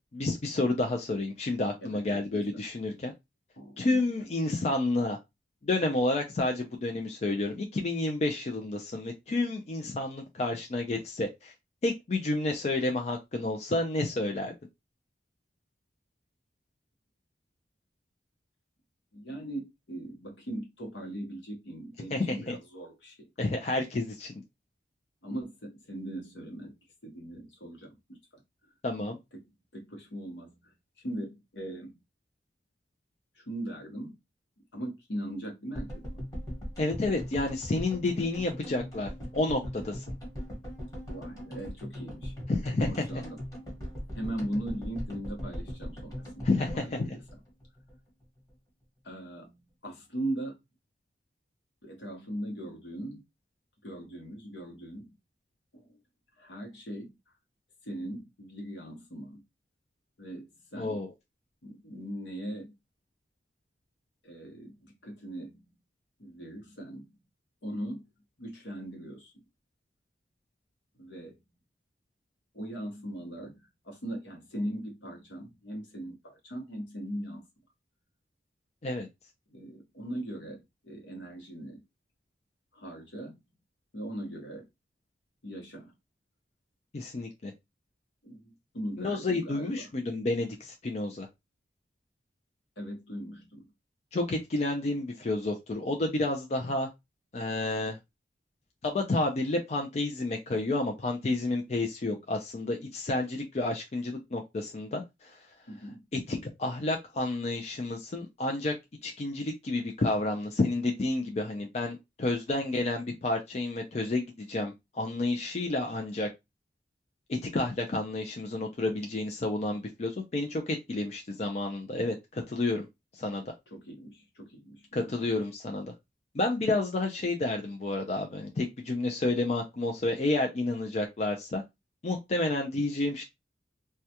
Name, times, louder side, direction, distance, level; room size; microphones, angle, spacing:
voice 1, 0.1-3.1 3.8-5.2 5.6-11.5 11.8-14.5 22.1-22.6 23.4-24.3 28.8-29.2 36.8-40.1 42.5-42.9 46.4-47.1 60.8-61.1 78.8-79.1 86.9-87.5 89.0-91.3 94.1-96.9 97.3-98.0 98.8-105.3 106.1-108.7 109.0-116.3 117.3-122.9 123.1-123.5 124.9-125.9 126.3-131.6 132.0-133.2, left 2 dB, 40° left, 0.4 m, -30 dB
voice 2, 1.8-2.6 3.6-4.3 19.1-23.3 25.2-28.4 29.3-29.4 29.7-32.0 33.4-34.2 34.7-36.3 41.1-42.3 42.9-43.4 44.1-46.5 46.7-47.4 49.0-50.6 51.8-53.2 53.8-55.1 55.7-56.0 56.4-57.2 57.8-59.4 60.2-61.0 61.6-62.7 64.2-65.8 66.2-67.1 67.6-68.1 68.4-69.4 71.0-71.4 72.5-77.4 79.5-81.8 82.7-83.4 83.9-84.7 85.4-85.9 88.2-89.9 92.8-93.7 105.7-106.0 123.7-125.4, right 1 dB, 80° left, 0.9 m, -40 dB
sound 1, 35.7-48.0 48.2-48.3 48.5-48.6, equal, 20° left, 1.1 m, -40 dB
2.3 x 2.1 x 2.8 m
head